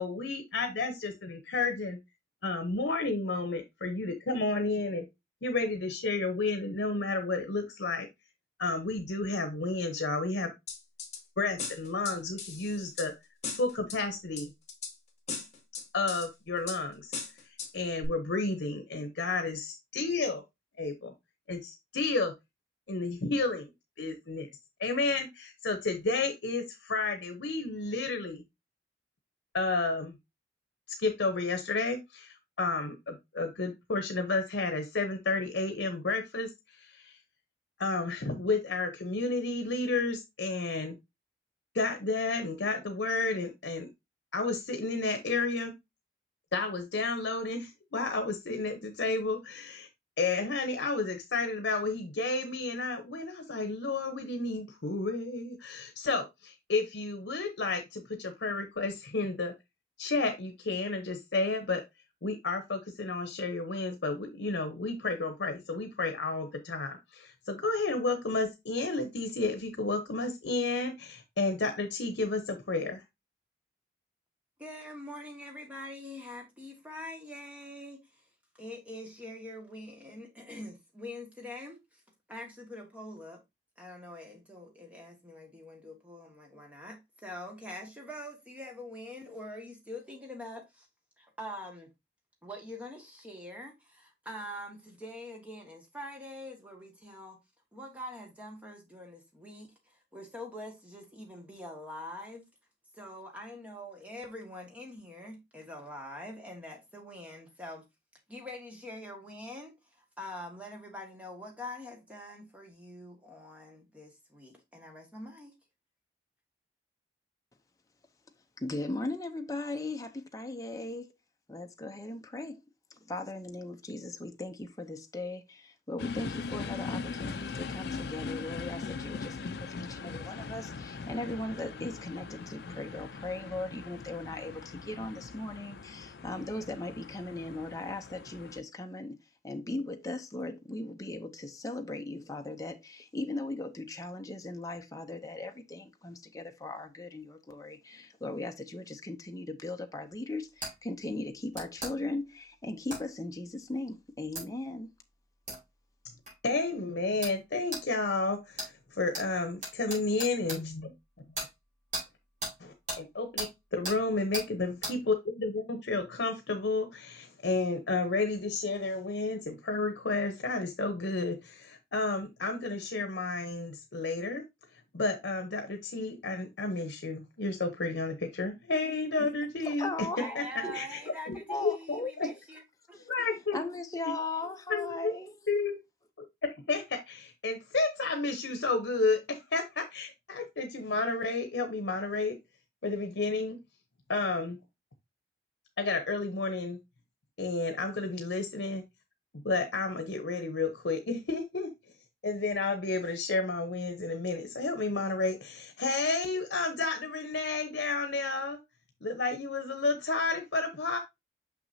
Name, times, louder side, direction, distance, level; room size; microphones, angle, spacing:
voice 1, 0.0-2.0 2.4-5.0 5.4-8.1 8.6-10.5 11.4-13.1 13.5-14.5 15.9-17.2 17.7-20.4 20.8-21.1 21.5-22.3 22.9-23.6 24.0-24.5 24.8-28.4 29.5-30.1 31.0-36.5 36.8-37.2 37.8-41.0 41.7-43.9 44.3-45.7 46.5-49.9 50.2-59.5 60.0-61.8 62.2-73.0 156.4-160.9 162.6-163.5 163.7-174.4 174.9-179.9 180.4-180.5 180.7-181.0 181.3-181.4 181.6-182.3 183.1-183.6 184.7-185.2 185.5-185.8 186.7-192.4 192.8-193.6 194.1-194.6 195.8-196.8 197.4-198.8 199.4-201.7 202.2-208.6 209.0-211.0, left 3 dB, 85° left, 0.8 m, -31 dB
sound 1, 10.7-11.2 11.6-13.1 13.4-14.0 14.4-14.9 15.3-16.3 16.7-16.8 17.1-17.7 18.0-18.1, left 5 dB, 40° left, 1.9 m, -38 dB
voice 2, 74.6-78.2 78.6-82.0 82.3-83.4 83.8-90.9 91.2-91.9 92.4-97.4 97.7-102.5 102.9-107.8 108.3-115.5 180.2-182.6 182.9-183.0, left 1 dB, 10° right, 1.5 m, -44 dB
voice 3, 118.6-121.1 121.5-122.6 122.9-139.2 139.4-154.9 179.2-179.3 179.7-180.5 181.5-182.1 182.9-183.0 183.5-185.3, left 2 dB, 20° left, 0.6 m, -38 dB
sound 2, 126.0-138.6, left 4 dB, 60° left, 0.4 m, -40 dB
sound 3, 150.6-150.7 151.5-151.9 152.9-153.0 154.4-154.5 155.5-155.6 156.3-156.4 157.2-157.4 157.7-157.8 158.6-158.7 159.1-159.2 159.6-160.6 161.3-161.5 161.9-162.1 162.4-162.5 162.9-163.0 163.4-163.5 163.9-164.0 164.3-164.5 164.8-165.0, right 1 dB, 40° right, 3.5 m, -36 dB
5.9 x 5.9 x 2.6 m
head